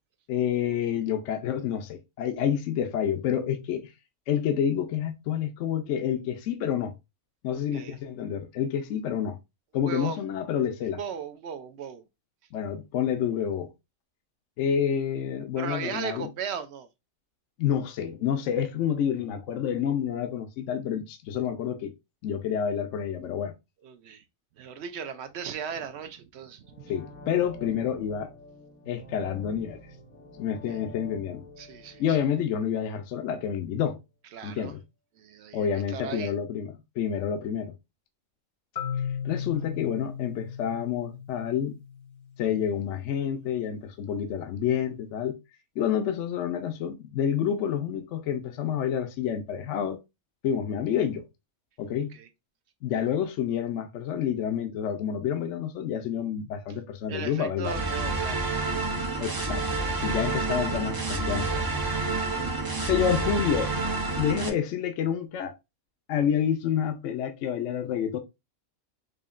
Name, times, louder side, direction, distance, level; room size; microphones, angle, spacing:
voice 1, 0.3-3.9 4.3-6.9 7.4-9.4 9.7-11.0 12.5-13.7 14.6-16.3 17.6-21.9 22.2-23.5 26.9-28.3 28.9-29.8 30.4-31.4 32.0-34.0 34.4-34.8 35.5-37.7 39.2-41.8 42.4-45.4 45.8-50.0 50.4-51.2 51.8-52.1 52.8-57.7 59.2-61.6 62.8-63.7 64.2-65.6 66.1-68.2, left 8 dB, 70° left, 0.9 m, -28 dB
voice 2, 7.5-8.0 9.8-10.2 10.9-12.0 15.6-16.9 23.8-24.2 24.6-26.9 30.7-30.8 31.6-32.2 34.3-34.7 35.2-36.3 52.1-52.3 57.1-58.7, right 7 dB, 65° right, 0.7 m, -37 dB
sound 1, 26.6-33.4 33.8-33.9, left 1 dB, 85° left, 1.8 m, -48 dB
Marimba xylophone, 38.8-42.6, left 7 dB, 40° left, 0.7 m, -36 dB
sound 2, 57.6-64.5, right 3 dB, 40° right, 0.3 m, -29 dB
4.9 x 2.7 x 2.4 m
omnidirectional pair, 1.4 m